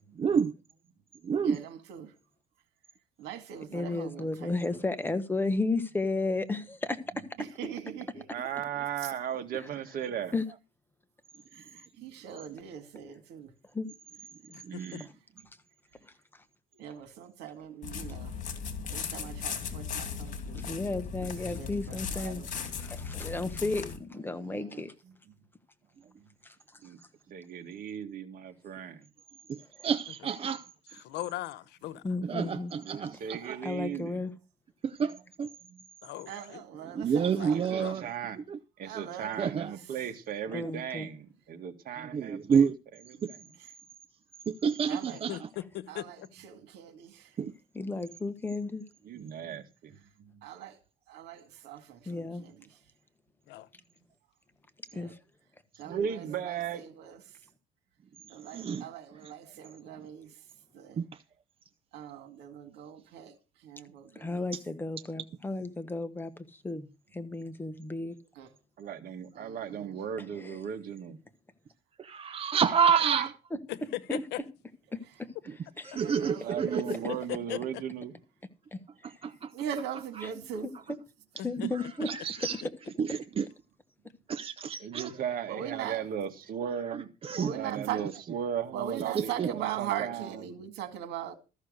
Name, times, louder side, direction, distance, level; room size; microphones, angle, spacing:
voice 1, 0.2-0.5 1.2-1.6 14.6-14.9 29.5-30.7 32.2-33.6 34.8-35.5 36.9-38.1 38.4-38.6 39.4-39.7 42.0-42.8 43.2-43.3 44.5-45.3 47.4-47.5 49.2-49.3 55.9-56.0 58.3-58.9 59.2-59.3 61.0-61.2 64.5-64.6 72.0-73.3 75.8-76.9 79.0-79.5 80.2-80.3 81.6-82.6 83.0-83.5 84.3-85.1 86.9-87.8 89.0-89.5, right 7 dB, 35° right, 0.6 m, -29 dB
voice 2, 1.4-2.1 3.2-4.8 7.4-8.2 8.7-9.1 11.5-13.5 16.7-18.3 18.9-20.7 21.5-22.7 24.5-24.8 36.3-37.8 38.8-39.7 44.9-45.2 45.9-46.2 46.4-47.3 50.4-50.8 51.1-52.5 54.9-55.1 55.8-57.2 58.3-60.3 60.7-61.0 61.9-63.3 63.6-64.4 68.4-68.5 69.3-70.0 76.0-77.2 79.5-80.7 85.5-86.0 87.3-88.1 88.7-91.4, right 9 dB, 85° right, 2.2 m, -41 dB
voice 3, 3.7-7.0 9.5-9.7 10.3-10.4 13.7-13.9 16.0-16.4 20.5-24.9 26.4-26.5 29.8-29.9 32.0-32.7 33.6-34.3 40.5-41.1 47.7-48.8 52.1-52.5 54.9-55.2 64.1-68.1 70.3-70.6 74.1-74.2 74.9-75.3 75.8-76.0 78.7-79.1 80.2-80.3 81.4-82.1, left 3 dB, 10° left, 1.3 m, -33 dB
voice 4, 8.3-10.3 12.0-12.1 14.7-15.1 22.8-22.9 26.8-27.0 27.3-29.1 32.8-34.3 35.6-35.8 37.7-38.4 38.8-42.7 43.3-43.4 44.9-45.0 45.3-45.4 49.0-50.0 55.9-56.8 68.8-71.2 72.9-73.3 76.4-78.2 84.8-87.1 87.5-90.5, right 8 dB, 60° right, 2.0 m, -36 dB
voice 5, 14.5-15.0 30.9-32.0 32.4-32.5 36.0-36.6 37.2-37.9 45.3-46.3 53.5-53.7 73.7-74.4 77.1-77.8 81.4-81.5, left 15 dB, 85° left, 1.0 m, -39 dB
Footsteps on leaves, 17.8-24.0, left 6 dB, 50° left, 2.4 m, -37 dB
14.0 x 6.4 x 6.6 m
cardioid pair, 110°, 17 cm